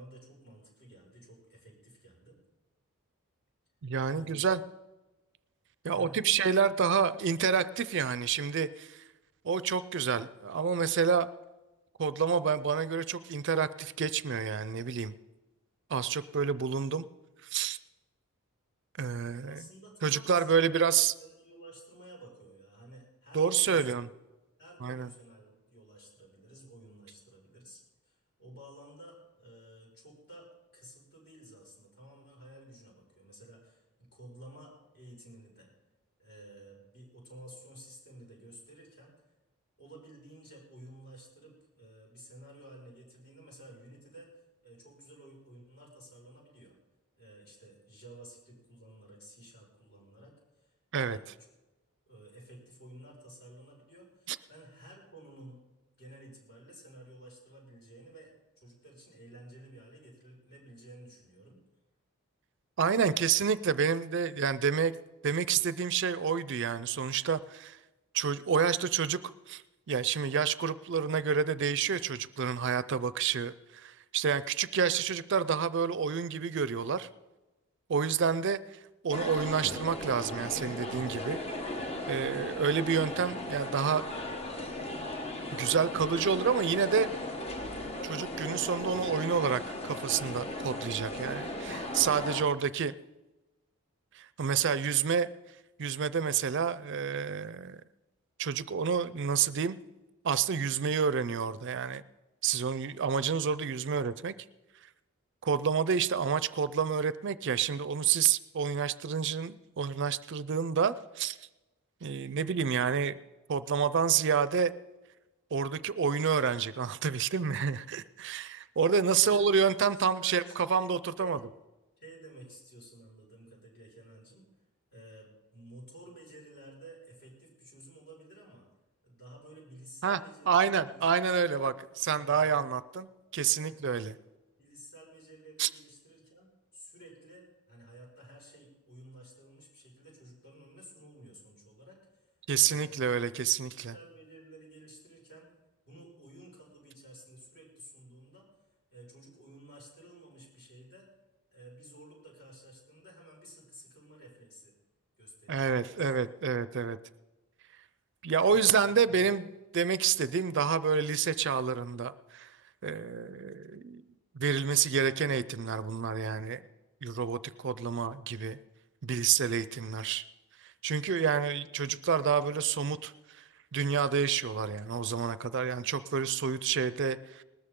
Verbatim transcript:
da çok mantıklı geldi, çok efektif geldi. Yani güzel. Ya o tip şeyler daha interaktif yani. Şimdi o çok güzel. Ama mesela kodlama ben, bana göre çok interaktif geçmiyor yani ne bileyim. Az çok böyle bulundum. Ee, Aslında Çocuklar tamamen böyle biraz profesyonel yollaştırmaya bakıyor ya. Hani her doğru söylüyorsun. profesyonel, her Aynen. profesyonel yollaştırabiliriz, oyunlaştırabiliriz. O bağlamda e, çok da kısıtlı değiliz aslında. Tamamen hayal gücüne bakıyor. Mesela kodlama eğitimini de e, bir otomasyon sistemini de gösterirken olabildiğince oyunlaştırıp e, bir senaryo haline getirdiğinde mesela Unity'de e, çok güzel oy- oyunlar tasarlanabiliyor. E, işte JavaScript kullanılarak, C Sharp kullanılarak e, Evet. çok e, efektif oyunlar tasarlanabiliyor. Ben her konunun genel itibariyle senaryolaştırılabileceğini ve çocuklar için eğlenceli bir hale getirilebileceğini düşünüyorum. Aynen kesinlikle benim de yani demek demek istediğim şey oydu yani. Sonuçta ço- o yaşta çocuk ya şimdi yaş gruplarına göre de değişiyor çocukların hayata bakışı. İşte yani küçük yaşta çocuklar daha böyle oyun gibi görüyorlar. O yüzden de onu oyunlaştırmak lazım yani senin dediğin gibi. Ee, Öyle bir yöntem yani daha güzel kalıcı olur ama yine de çocuk günün sonunda onu oyun olarak kafasında kodlayacak yani. Sadece oradaki mesela yüzme yüzmede mesela eee, çocuk onu nasıl diyeyim aslında yüzmeyi öğreniyor orada yani. Siz onu amacınız orada yüzme öğretmek. Kodlamada işte amaç kodlama öğretmek ya. Şimdi onu siz oynaştırıcı oynaştırdığında e, ne bileyim yani kodlamadan ziyade oradaki oyunu öğrenecek. Anlatabildim mi? Orada nasıl olur yöntem tam şey kafamda oturtamadım. Şey demek istiyorsun anladığım kadarıyla Kenancığım. Ee, motor becerilerde efektif bir çözüm olabilir ama daha böyle bilişsel Ha, becerileri aynen, aynen öyle geliştirirken bak. Sen daha iyi anlattın. Kesinlikle öyle. bilişsel becerilerini geliştirirken sürekli hani hayatta her şey oyunlaştırılmış bir şekilde çocukların önüne sunulmuyor sonuç olarak. Ee, Kesinlikle öyle, kesinlikle. bilişsel becerileri geliştirirken bunu oyun kalıbı içerisinde sürekli sunduğunda e, çocuk oyunlaştırılmamış bir şeyde e, bir zorlukla karşılaştığında hemen bir sıkı sıkılma refleksi gösterecek. Evet, evet, evet, evet. Ya o yüzden de benim demek istediğim daha böyle lise çağlarında e, verilmesi gereken eğitimler bunlar yani. Robotik kodlama gibi bilişsel eğitimler. Çünkü yani çocuklar daha böyle somut dünyada yaşıyorlar yani o zamana kadar. Yani çok böyle soyut şeyde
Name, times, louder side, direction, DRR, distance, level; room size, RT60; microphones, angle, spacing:
voice 1, 0.0-2.4 4.1-4.4 5.9-6.6 19.4-20.8 21.2-24.1 24.6-35.7 36.2-39.1 39.8-46.7 47.2-51.3 52.1-55.6 56.0-61.6 119.0-119.5 120.2-120.8 121.2-121.4 122.0-124.5 124.9-128.7 129.0-131.1 131.5-131.7 132.1-132.7 133.5-134.1 134.6-142.3 142.6-143.1 143.9-145.5 145.9-148.5 148.9-151.1 151.5-154.7 155.2-156.1 158.4-159.3, right 1 dB, 50° left, -1 dB, 5.5 m, -53 dB
voice 2, 3.8-4.6 5.8-9.0 9.4-11.3 12.0-15.1 15.9-17.1 17.5-17.8 19.0-19.6 20.0-21.1 23.3-24.1 24.8-25.1 50.9-51.2 54.3-54.4 62.8-64.9 65.2-67.8 68.1-69.2 69.5-69.6 69.9-73.5 73.8-77.1 77.9-78.6 79.0-81.4 82.1-84.0 85.6-87.1 88.0-92.9 94.2-95.3 95.8-97.8 98.4-99.8 100.2-102.0 102.4-104.3 105.4-111.4 112.0-113.2 113.5-114.7 115.5-121.4 130.0-130.2 130.5-131.7 132.0-133.1 133.3-134.1 135.6-135.7 142.5-143.9 155.5-157.0 158.2-159.4 159.7-162.5 162.8-164.0 164.3-166.6 167.0-168.6 169.0-170.2 170.8-173.1 173.7-177.4, right 6 dB, 55° right, 16 dB, 0.4 m, -28 dB
sound 1, 79.1-92.4, left 1 dB, 30° left, 1.1 m, -37 dB
19.5 x 13.5 x 3.7 m, 1.1 s
head